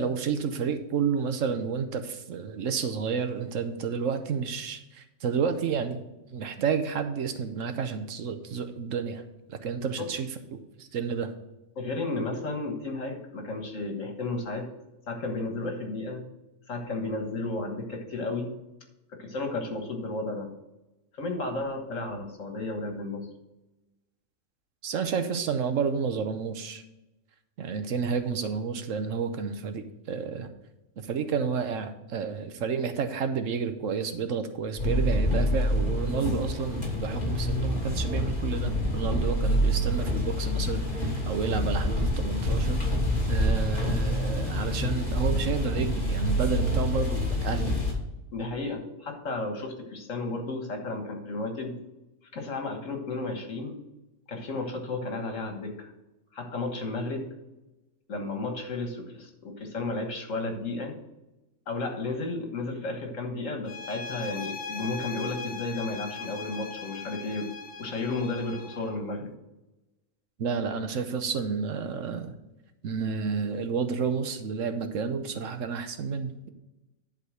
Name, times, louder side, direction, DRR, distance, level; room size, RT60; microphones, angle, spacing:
voice 1, 0.0-6.0 6.3-9.2 9.5-11.3 24.8-26.8 27.6-30.5 31.0-42.8 43.3-47.7 70.4-72.3 72.8-76.5, right 6 dB, 70° right, 8 dB, 1.2 m, -30 dB
voice 2, 11.8-14.7 15.1-16.3 16.7-18.5 19.2-20.5 21.2-23.3 48.3-51.7 52.3-53.8 54.3-55.9 56.3-57.3 58.1-61.0 61.7-67.5 67.8-69.3, left 2 dB, 70° left, 3 dB, 1.8 m, -33 dB
sound 1, 34.8-47.9, left 1 dB, 30° left, 3.0 m, -27 dB
sound 2, 63.7-68.9, left 4 dB, 90° left, 1.4 m, -39 dB
11.0 x 4.0 x 6.4 m, 0.98 s
omnidirectional pair, 1.4 m